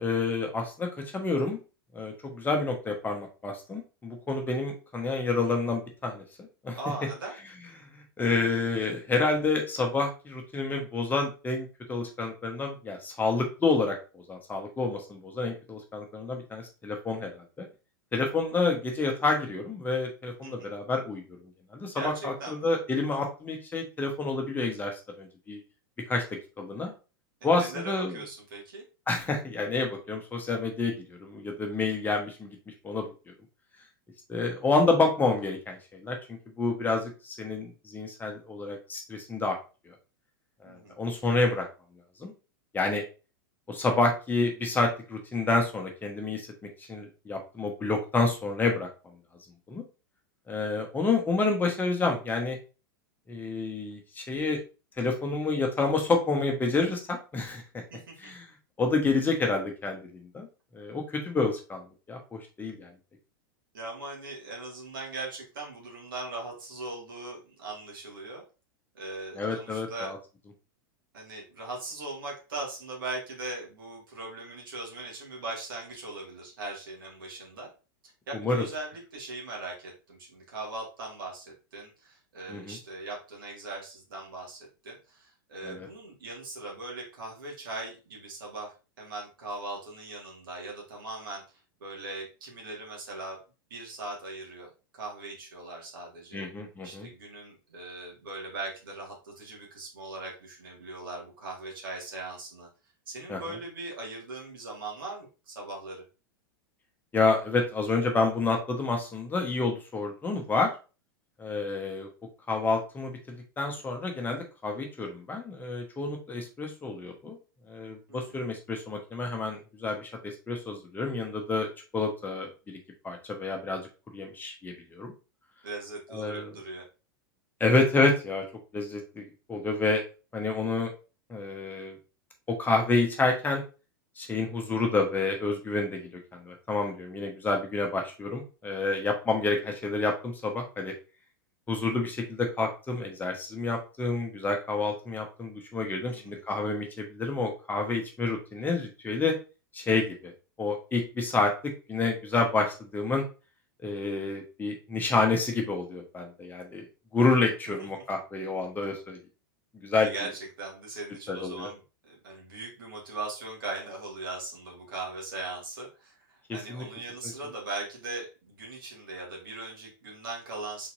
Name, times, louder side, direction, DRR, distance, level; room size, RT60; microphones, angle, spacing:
voice 1, 0.0-1.6 1.9-6.2 6.6-6.8 8.2-17.7 18.1-21.2 21.7-25.6 26.1-26.2 26.6-26.9 27.4-28.2 29.1-33.0 34.3-39.6 40.6-41.7 42.2-42.3 42.7-43.0 43.7-46.5 46.8-48.9 49.7-49.8 50.5-52.6 53.3-54.6 55.0-57.8 58.2-58.4 58.8-60.5 60.7-62.9 69.4-70.2 78.3-78.6 82.5-82.8 85.6-85.9 96.3-97.1 103.3-103.4 107.1-110.7 111.4-112.1 112.5-117.4 117.7-121.7 121.9-122.8 123.0-123.8 124.1-125.1 126.1-126.5 127.6-128.4 128.7-130.0 130.3-130.9 131.3-132.0 132.5-133.6 134.2-140.9 141.7-149.3 149.7-150.3 150.6-153.2 153.8-156.8 157.1-159.2 159.8-160.1 161.3-161.7 166.5-166.8, left 3 dB, 15° left, 2 dB, 1.1 m, -29 dB
voice 2, 6.7-7.3 20.4-20.7 22.0-22.6 27.4-28.8 40.6-41.0 57.9-58.3 63.7-68.4 68.9-70.1 71.1-77.7 78.3-91.4 91.8-93.4 93.7-96.5 96.8-102.7 103.1-106.0 118.1-118.5 125.6-126.8 146.1-146.4 160.0-170.9, right 2 dB, 65° right, -2 dB, 2.0 m, -39 dB
4.3 x 4.0 x 2.6 m, 0.32 s
figure-of-eight pair, 90°, 12 cm